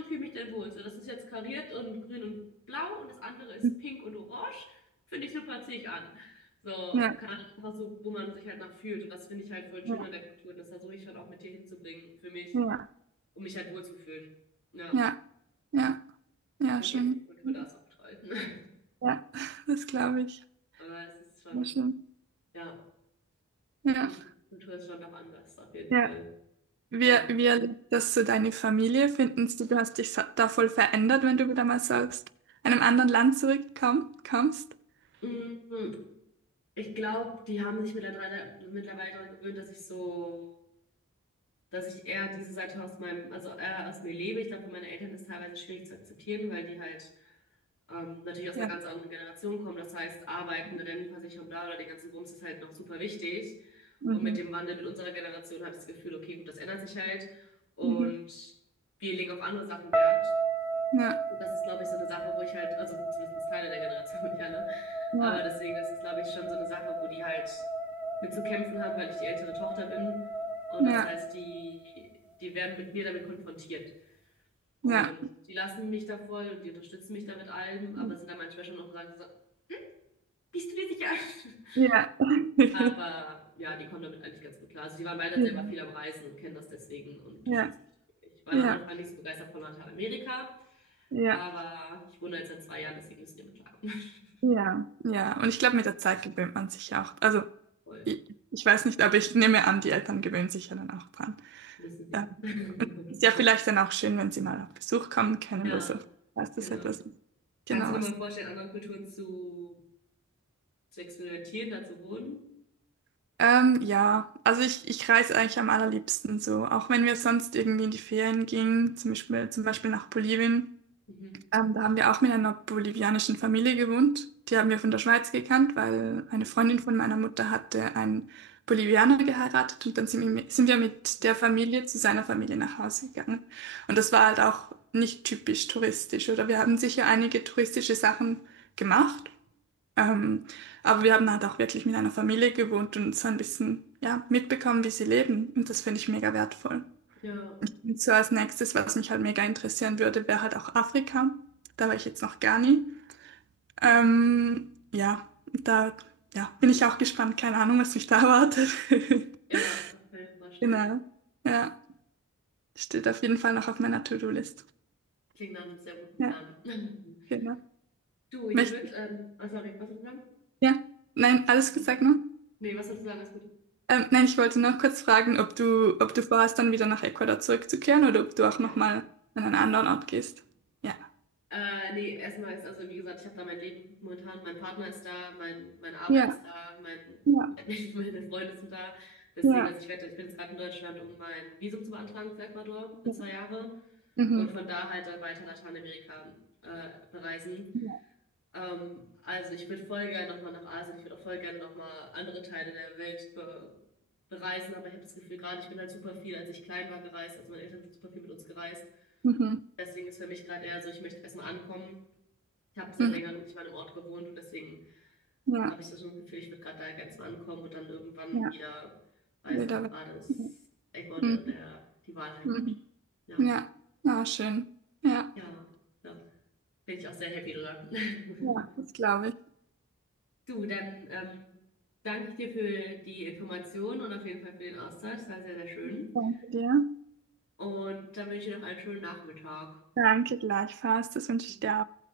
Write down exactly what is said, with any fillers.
Ich fühle mich dann wohl so. Das ist jetzt kariert und grün und blau und das andere ist pink und orange. Finde ich super, ziehe ich an. So, ja. Einfach so, wo man sich halt nach fühlt. Und das finde ich halt voll schön ja. an der Kultur. Das versuche ich halt auch mit dir hinzubringen für mich, ja. um mich halt wohlzufühlen. Ja, ja, ja, ja schön. Und das auch toll. Ja, das glaube ich. Aber es ist schon, schön. ja, ja. Die Kultur ist schon noch anders auf jeden ja. Fall. Wie, wie erlebt das so deine Familie? Finden Sie, du hast dich da voll verändert, wenn du wieder mal so aus einem anderen Land zurückkommst? Ich glaube, die haben sich mittlerweile, mittlerweile daran gewöhnt, dass ich so, dass ich eher diese Seite aus meinem, also eher aus mir lebe. Ich glaube, für meine Eltern ist es teilweise schwierig zu akzeptieren, weil die halt ähm, natürlich aus ja. einer ganz anderen Generation kommen. Das heißt, Arbeiten, Rentenversicherung, da oder die ganzen Bums ist halt noch super wichtig. Mhm. Und mit dem Wandel mit unserer Generation habe ich das Gefühl, okay, gut, das ändert sich halt. Und mhm. wir legen auf andere Sachen Wert. Ja. Und das ist, glaube ich, so eine Sache, wo ich halt, also zumindest Teile der Generation, nicht alle, ja. aber deswegen ist es, glaube ich, schon so eine Sache, wo die halt mit zu kämpfen haben, weil ich die ältere Tochter bin. Und ja. das heißt, die, die werden mit mir damit konfrontiert. Ja. Und die lassen mich da voll und die unterstützen mich da mit allem, aber sind dann manchmal schon noch sagen so, hm, bist du dir sicher? Ja. Aber ja, die kommen damit eigentlich ganz gut klar. Also die waren beide ja. selber viel am Reisen und kennen das deswegen. Und ja. ich war ja. noch nicht so begeistert von Amerika. Ja. Aber ich wohne jetzt seit zwei Jahren, deswegen ist es mir klar. Ja, ja. Und ich glaube, mit der Zeit gewöhnt man sich auch. Also, ich, ich weiß nicht, aber ich nehme an, die Eltern gewöhnen sich ja dann auch dran. Ja. Ist ja vielleicht dann auch schön, wenn sie mal auf Besuch kommen können. Ja. Also, weißt du, genau. etwas. Genau. Kannst du dir mal vorstellen, andere Kulturen zu, zu experimentieren, da zu wohnen? Ähm, ja, also ich, ich reise eigentlich am allerliebsten so. Auch wenn wir sonst irgendwie in die Ferien gingen, zum Beispiel, zum Beispiel nach Bolivien. Ähm, da haben wir auch mit einer bolivianischen Familie gewohnt. Die haben wir von der Schweiz gekannt, weil eine Freundin von meiner Mutter hatte einen Bolivianer geheiratet und dann sind wir, sind wir mit der Familie zu seiner Familie nach Hause gegangen. Und das war halt auch nicht typisch touristisch, oder? Wir haben sicher einige touristische Sachen gemacht, ähm, aber wir haben halt auch wirklich mit einer Familie gewohnt und so ein bisschen ja, mitbekommen, wie sie leben. Und das finde ich mega wertvoll. Ja. Und so als nächstes, was mich halt mega interessieren würde, wäre halt auch Afrika. Da war ich jetzt noch gar nie. Ähm, ja, da ja, bin ich auch gespannt. Keine Ahnung, was mich da erwartet. Ja, okay, genau. Ja, steht auf jeden Fall noch auf meiner To-Do-List. Klingt nach einem sehr guten Plan. Ja. Genau. Du, ich Möcht- würde... Ähm, oh, sorry, was sollst du sagen? Ja, nein, alles gesagt noch? Nee, was sollst du sagen? Alles gut. Ähm, nein, ich wollte noch kurz fragen, ob du, ob du vorhast, dann wieder nach Ecuador zurückzukehren oder ob du auch nochmal an einen anderen Ort gehst. Ja. Äh, nee, erstmal ist, also wie gesagt, ich habe da mein Leben momentan, mein Partner ist da, mein, meine Arbeit ja. ist da, mein, ja. meine Freunde sind da. Deswegen, ja. also ich, werde, ich bin jetzt gerade in Deutschland, um mein Visum zu beantragen für Ecuador für zwei Jahre. Mhm. Und von da halt dann weiter Lateinamerika äh, bereisen. Ja. Ähm, also ich würde voll gerne nochmal nach Asien, ich würde auch voll gerne nochmal andere Teile der Welt be- bereisen, aber ich habe das Gefühl, gerade ich bin halt super viel, als ich klein war, gereist, also meine Eltern sind super viel mit uns gereist. Mhm. Deswegen ist für mich gerade eher so, ich möchte erstmal ankommen. Ich habe seit mhm. länger nicht mal im Ort gewohnt und deswegen ja. habe ich so ein Gefühl, ich würde gerade da ganz mal ankommen und dann irgendwann ja. wieder, weil gerade ist Ecuador mhm. der, die Wahl halt mhm. Ja, ja. Ah, schön. Ja. ja. Ja, bin ich auch sehr happy drüber. Ja, das glaube ich. Du, dann ähm, danke ich dir für die Information und auf jeden Fall für den Austausch. Das war sehr, sehr schön. Danke dir. Und dann wünsche ich dir noch einen schönen Nachmittag. Danke gleichfalls. Das wünsche ich dir auch.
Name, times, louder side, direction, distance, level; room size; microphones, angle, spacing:
voice 1, 0.0-2.4 2.7-4.8 5.1-12.5 13.4-14.3 14.7-14.9 16.8-17.0 17.4-17.7 18.0-18.6 20.8-21.1 21.4-21.7 22.5-22.8 24.5-26.2 27.1-27.3 35.2-35.9 36.8-40.5 41.7-46.0 46.3-47.1 47.9-57.5 57.8-58.5 59.0-60.3 61.4-67.6 68.2-70.2 70.7-72.1 72.4-73.8 74.8-75.2 75.5-79.3 79.7-79.8 80.5-81.9 82.7-87.6 88.2-90.5 91.3-93.5 93.8-94.2 97.9-98.1 101.8-103.0 105.6-105.9 106.6-106.9 107.7-109.8 110.9-112.4 121.1-121.3 126.4-126.5 147.2-147.6 159.5-159.8 160.1-160.8 165.4-167.2 168.3-170.2 171.8-171.9 172.6-173.3 178.6-178.7 181.5-187.2 187.7-193.7 194.3-196.3 196.6-197.6 198.5-203.7 204.3-208.8 209.8-212.0 212.8-214.8 215.7-218.9 219.4-220.3 220.9-222.6 223.3-223.5 225.4-225.6 226.0-226.2 226.9-228.6 230.5-231.4 232.0-236.0 237.6-239.7 241.5-241.6, left 1 dB, 80° left, 3.8 m, -39 dB
voice 2, 12.5-12.8 14.9-15.2 15.7-16.0 16.6-17.2 17.4-17.7 19.0-20.4 21.5-22.0 23.8-24.2 25.9-26.1 26.9-32.2 32.6-34.6 48.6-48.7 54.0-54.4 57.8-58.1 60.9-61.2 65.1-65.4 70.8-71.1 74.8-75.1 78.0-78.1 81.8-82.9 85.4-85.7 87.5-87.7 88.5-88.8 91.1-91.4 94.4-97.5 98.1-98.2 98.5-101.7 102.1-102.3 103.1-106.0 106.4-107.0 107.7-108.0 113.4-120.7 121.5-134.7 134.9-138.4 138.8-139.2 140.0-146.8 147.8-151.4 151.8-152.9 153.8-154.7 154.9-155.2 155.5-156.0 156.3-159.8 160.6-161.0 161.4-161.7 162.8-164.5 166.2-166.4 167.3-167.6 168.5-168.7 170.6-170.8 171.2-172.2 173.9-179.0 179.4-180.3 180.8-181.0 186.1-186.4 187.3-187.5 189.4-189.7 194.2-194.5 197.7-198.0 209.2-209.6 213.0-213.2 215.5-215.7 218.3-218.5 219.5-219.9 220.4-220.5 221.2-221.4 222.4-222.7 223.4-223.7 224.0-224.7 225.0-225.3 228.4-229.3 236.2-236.9 240.0-241.8, right 6 dB, 50° right, 0.3 m, -26 dB
sound 1, 59.9-72.1, right 3 dB, 5° right, 0.9 m, -34 dB
15.5 x 8.4 x 3.4 m
head